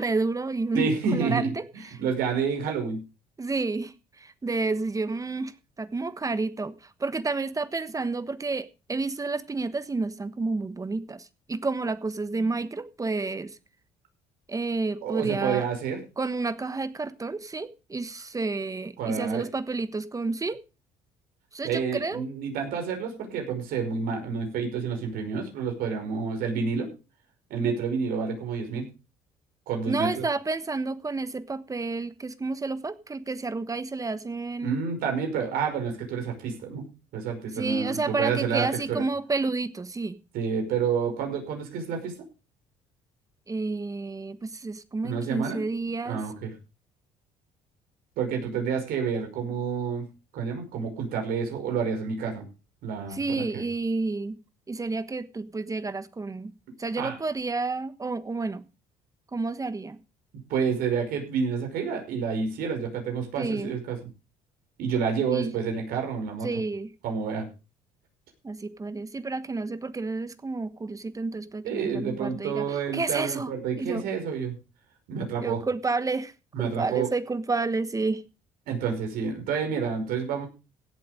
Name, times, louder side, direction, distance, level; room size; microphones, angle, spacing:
voice 1, 0.0-2.0 3.4-3.9 4.2-5.5 5.8-6.7 7.0-13.5 14.5-15.6 16.2-20.6 21.5-22.2 29.9-34.8 37.6-40.2 43.5-46.2 53.1-54.4 54.7-56.5 56.8-58.6 59.3-60.0 63.4-63.7 65.3-65.5 66.4-66.9 68.4-73.5 73.8-74.0 75.4-76.3 76.6-78.2, right 3 dB, 20° right, 1.3 m, -30 dB
voice 2, 0.7-1.5 2.0-3.0 15.0-16.0 19.0-19.5 21.6-26.9 27.5-28.9 29.7-30.2 34.6-36.8 37.1-39.0 40.3-42.1 45.0-45.6 46.1-46.5 48.2-50.0 50.3-52.4 52.8-53.6 57.0-57.2 60.5-64.0 64.8-66.5 67.0-67.5 71.6-74.6 75.1-75.6 76.5-77.1 78.7-80.5, right 6 dB, 75° right, 5.5 m, -29 dB
16.5 x 8.0 x 5.1 m
supercardioid pair, 90°, 15 cm